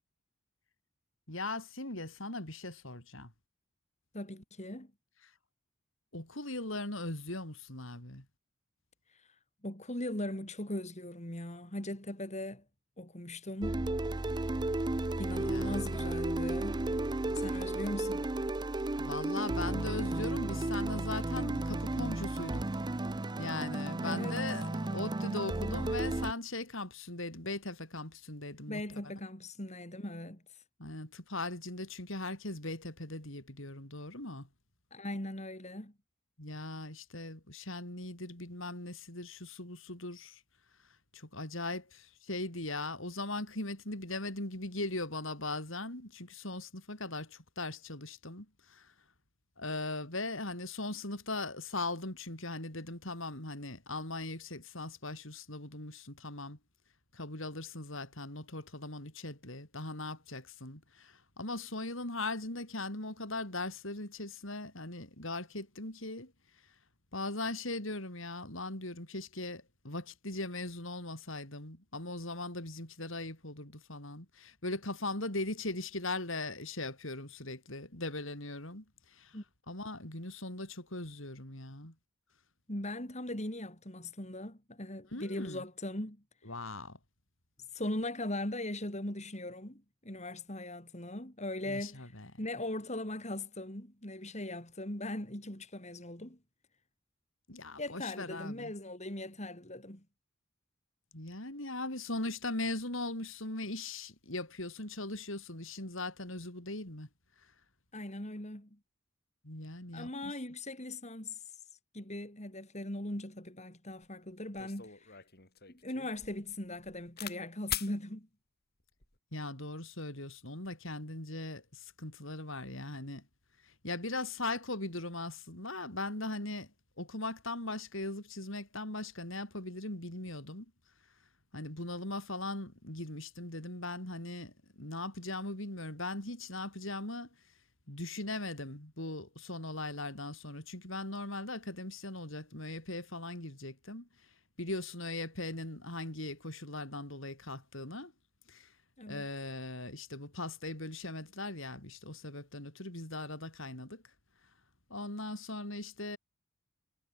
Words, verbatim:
Ya Simge, sana bir şey soracağım. Tabii ki. Okul yıllarını özlüyor musun abi? Okul yıllarımı çok özlüyorum ya. Hacettepe'de okumuştum. İnanılmaz Ya güzeldi. Sen özlüyor musun? vallahi ben de özlüyorum. Biz seninle zaten kapı komşusuyduk. Yani ben de Evet. ODTÜ'de okudum ve sen şey kampüsündeydin. Beytepe kampüsündeydin Beytepe muhtemelen. kampüsündeydim, evet. Aynen, tıp haricinde çünkü herkes Beytepe'de diye biliyorum. Doğru mu? Aynen öyle. Ya işte şenliğidir bilmem nesidir şu su bu sudur. Çok acayip şeydi ya. O zaman kıymetini bilemedim gibi geliyor bana bazen. Çünkü son sınıfa kadar çok ders çalıştım. Ee, ve hani son sınıfta saldım çünkü hani dedim tamam hani Almanya yüksek lisans başvurusunda bulunmuşsun, tamam. Kabul alırsın zaten, not ortalaman üç elli, daha ne yapacaksın? Ama son yılın haricinde kendimi o kadar derslerin içerisine hani gark ettim ki bazen şey diyorum, ya lan diyorum keşke vakitlice mezun olmasaydım ama o zaman da bizimkilere ayıp olurdu falan. Böyle kafamda deli çelişkilerle şey yapıyorum, sürekli debeleniyorum. Ama günün sonunda çok özlüyorum ya. Ben tam dediğini yaptım aslında. Ee, bir yıl Hmm. uzattım. Wow. Sonuna kadar da yaşadığımı düşünüyorum üniversite hayatını. Öyle Yaşa be. ne ortalama kastım ne bir şey yaptım. Ben iki buçukla mezun oldum. Ya boş Yeterli ver dedim. abi. Mezun olayım yeterli dedim. Yani abi sonuçta mezun olmuşsun ve iş yapıyorsun, çalışıyorsun. İşin zaten özü bu değil mi? Aynen öyle. Yani Ama yapmışsın. yüksek lisans gibi hedeflerin olunca tabii belki daha farklıdır. Ben Pistol racking take two. üniversite bitsin de akademik kariyer kalsın dedim. Ya doğru söylüyorsun. Onun da kendince sıkıntıları var ya hani. Ya biraz psycho bir durum aslında. Ben de hani okumaktan başka, yazıp çizmekten başka ne yapabilirim bilmiyordum. Hani bunalıma falan girmiştim. Dedim ben hani ne yapacağımı bilmiyorum. Ben hiç ne yapacağımı düşünemedim bu son olaylardan sonra. Çünkü ben normalde akademisyen olacaktım. ÖYP'ye falan girecektim. Biliyorsun ÖYP'nin hangi koşullardan dolayı kalktığını. Evet. Ee, işte bu pastayı bölüşemediler ya abi, işte o sebepten ötürü biz de arada kaynadık. Ondan sonra işte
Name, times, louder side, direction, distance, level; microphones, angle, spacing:
voice 1, 1.3-3.3 6.1-8.3 15.4-16.0 19.0-22.8 23.4-28.8 30.8-34.5 36.4-40.4 41.1-48.9 49.6-56.6 57.1-66.3 67.1-79.4 79.7-81.9 85.1-85.6 86.5-87.0 91.7-92.3 97.5-98.7 101.1-107.1 109.4-110.3 119.3-123.2 123.6-126.7 127.0-130.7 131.5-137.3 137.9-144.1 144.6-148.1 148.5-148.7 149.1-154.0 154.9-156.2, left 2 dB, 65° left, 5.8 m, -39 dB
voice 2, 4.1-4.9 9.1-9.3 9.6-12.6 13.0-13.9 15.2-16.9 17.3-18.3 24.0-24.4 28.7-30.6 34.9-35.9 79.3-79.4 82.7-86.2 87.7-96.4 97.8-100.0 107.9-108.8 109.9-111.4 111.9-115.2 115.7-118.3 149.0-149.3, left 1 dB, 30° left, 4.5 m, -39 dB
sound 1, 13.6-26.3, right 2 dB, 20° right, 0.6 m, -33 dB
sound 2, 114.0-114.1 114.6-117.4 117.7-117.9 118.8-119.2, left 10 dB, 45° left, 4.7 m, -42 dB
head